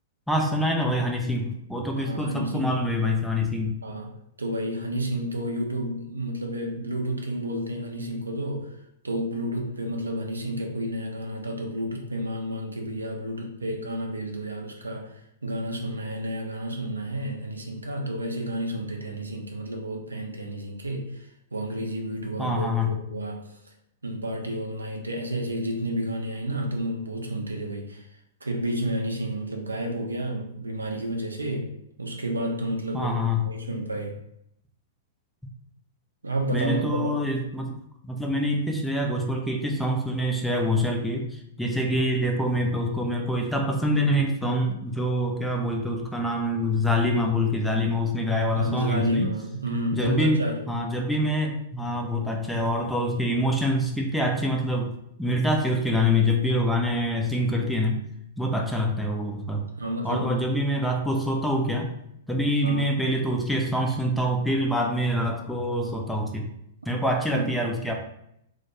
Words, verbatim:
हाँ सुना है ना भाई, हनी सिंह। वो तो किसको सबको मालूम है भाई, हनी सिंह। तो भाई हनी सिंह तो यूट्यूब मतलब ब्लूटूथ किंग बोलते हैं हनी सिंह को। तो तो ब्लूटूथ पे मतलब हनी सिंह का कोई नया गाना आता तो ब्लूटूथ पे मांग मांग के भैया ब्लूटूथ पे गाना भेज दो यार, उसका गाना सुनना है, नया गाना सुनना है हनी सिंह का। तो वैसे गाने सुनते थे हनी सिंह के, मतलब बहुत फैन थे हनी सिंह के। वो अंग्रेजी बीट हुआ, हाँ हाँ हाँ। बॉलीवुड हुआ, पार्टी ऑल नाइट, ऐसे ऐसे जितने भी गाने आए ना तो हम बहुत सुनते थे भाई। फिर बीच में हनी सिंह मतलब गायब हो गया बीमारी की वजह से। उसके बाद तो मतलब हाँ हाँ हाँ। नहीं सुन पाए। आप मैंने बताओ। तो इस- मत- मतलब मैंने इतने श्रेया घोषाल के इतने सॉन्ग सुने, श्रेया घोषाल के। जैसे कि देखो, मैं तो उसको, मेरे को इतना पसंद है ना एक सॉन्ग, जो क्या बोलते हैं उसका नाम, जालिमा बोल के, जालिमा उसने गाया वाला हाँ सॉन्ग है उसने। जालिमा, हम्म जब बहुत भी, अच्छा है। हाँ जब भी मैं, हाँ बहुत अच्छा है। और तो उसके इमोशंस कितने अच्छे, मतलब मिठास है उसके गाने में। जब भी वो गाने सिंग करती है ना, बहुत अच्छा लगता है वो उसका। हाँ और तो और मतलब, जब भी मैं रात को सोता हूँ क्या, तभी हाँ मैं पहले तो उसके सॉन्ग सुनता हूँ, फिर बाद में रात को सोता हूँ। फिर मेरे को अच्छी लगती है यार उसकी।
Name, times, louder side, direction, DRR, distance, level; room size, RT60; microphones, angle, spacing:
voice 1, 0.3-3.7 22.4-23.0 32.9-33.5 36.5-37.8 38.0-49.3 49.9-54.9 55.2-58.0 58.4-59.7 60.0-61.9 62.3-66.5 66.9-67.9, left 1 dB, ahead, 1 dB, 0.3 m, -25 dB
voice 2, 2.0-2.7 3.8-4.1 4.4-8.7 9.0-23.4 24.0-28.1 28.4-31.7 32.0-33.2 33.4-34.1 36.2-37.1 48.6-50.7 59.8-60.3 62.6-62.8 67.3-67.5, right 1 dB, 80° right, 1 dB, 0.4 m, -31 dB
2.2 x 2.2 x 2.7 m, 0.75 s
figure-of-eight pair, 105°, 0 cm